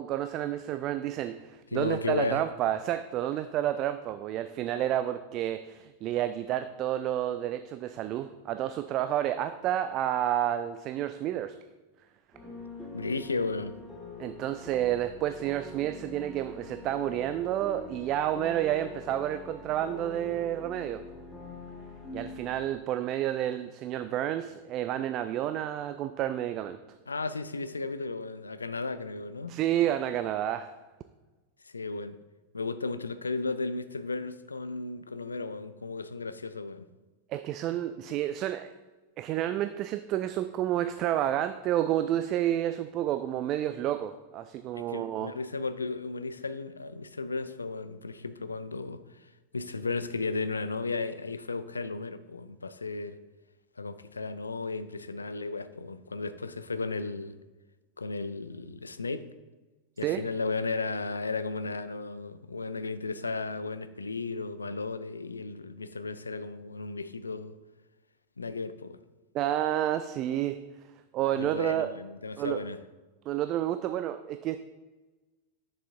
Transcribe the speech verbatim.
conocen a míster Burns dicen, ¿dónde está la trampa? Exacto, ¿dónde está la trampa? Pues, y al final era porque le iba a quitar todos los derechos de salud a todos sus trabajadores, hasta al señor Smithers. Brígido, bro. Entonces después el señor Smithers se, tiene que, se estaba muriendo y ya Homero ya había empezado con el contrabando de remedios. Y al final, por medio del señor Burns, eh, van en avión a comprar medicamentos. Ah, sí, sí, ese capítulo, a Canadá creo, ¿no? Sí, van a Canadá. Sí, bueno. Me gustan mucho los capítulos del míster Burns con, con Homero, bueno. Como que son graciosos, bueno. Es que son, sí, son, generalmente siento que son como extravagantes o como tú decías, un poco como medios locos, así como... Es que me porque humaniza a míster Burns, bueno, por ejemplo, cuando míster Burns quería tener una novia, ahí fue a buscar el Homero, bueno, para, hacer, para conquistar a la novia, impresionarle, bueno, cuando después se fue con el, con el Snape, y ¿sí? Al final la weona era, era como una weona que le interesaba weones peligros, valores, y el míster Burns era como un viejito, nada que ver, pues, bueno. Ah, sí. O en otra... O lo, el otro me gusta, bueno, es que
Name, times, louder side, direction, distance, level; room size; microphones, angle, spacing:
voice 1, 0.0-11.5 14.2-21.2 22.1-26.8 29.5-30.7 37.3-38.7 39.2-45.3 60.0-60.2 69.3-70.6 71.1-71.9 72.4-72.6 73.3-74.6, right 12 dB, 35° right, 0.3 m, -30 dB
voice 2, 1.7-2.4 12.9-13.7 27.1-29.6 31.6-32.2 32.5-36.9 44.8-53.2 53.8-57.4 58.0-59.3 60.0-67.5 68.4-69.0 71.3-72.8, left 3 dB, 75° left, 0.4 m, -34 dB
sound 1, 12.3-22.6, left 2 dB, ahead, 1.8 m, -44 dB
7.6 x 6.7 x 3.5 m
figure-of-eight pair, 90°, 0 cm